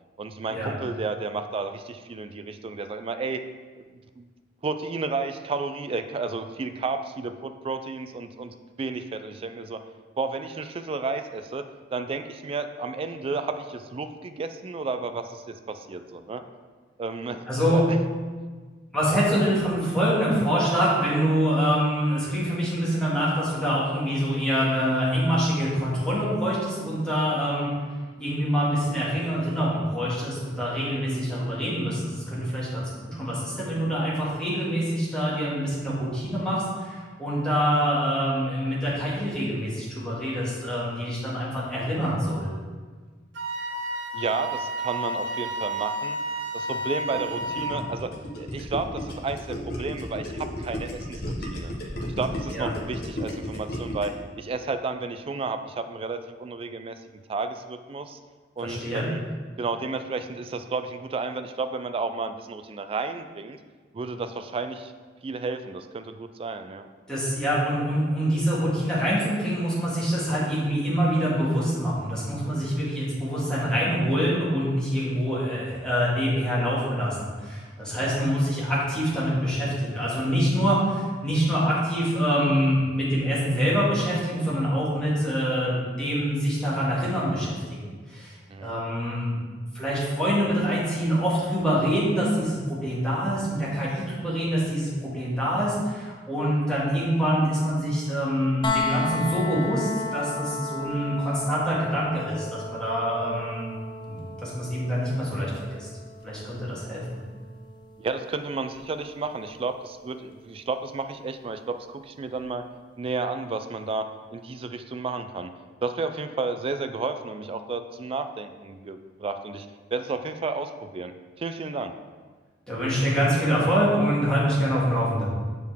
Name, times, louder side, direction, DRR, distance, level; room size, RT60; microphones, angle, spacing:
voice 1, 0.2-3.4 4.2-4.3 4.6-9.8 10.2-11.6 11.9-16.4 17.0-17.4 17.9-18.0 44.1-46.2 46.5-51.7 52.2-58.2 58.6-59.2 59.6-63.6 63.9-64.9 65.2-66.9 77.9-78.2 88.5-88.7 106.4-106.6 108.0-112.6 113.0-115.5 115.8-121.1 121.4-121.9, right 3 dB, 30° right, 9 dB, 0.3 m, -32 dB
voice 2, 17.5-17.8 18.9-27.7 28.2-42.5 52.5-52.7 58.6-59.1 67.1-89.5 89.7-103.7 104.1-105.9 106.2-107.2 122.7-125.3, equal, 5° left, -8 dB, 1.9 m, -25 dB
Wind instrument woodwind instrument, 43.4-47.8, right 2 dB, 90° right, 0.8 m, -31 dB
Gurgling, 47.1-54.2, left 1 dB, 55° left, 1.0 m, -33 dB
sound 1, 98.6-110.4 112.4-112.5, left 3 dB, 25° left, 0.5 m, -35 dB
6.8 x 4.6 x 3.5 m, 1.4 s
head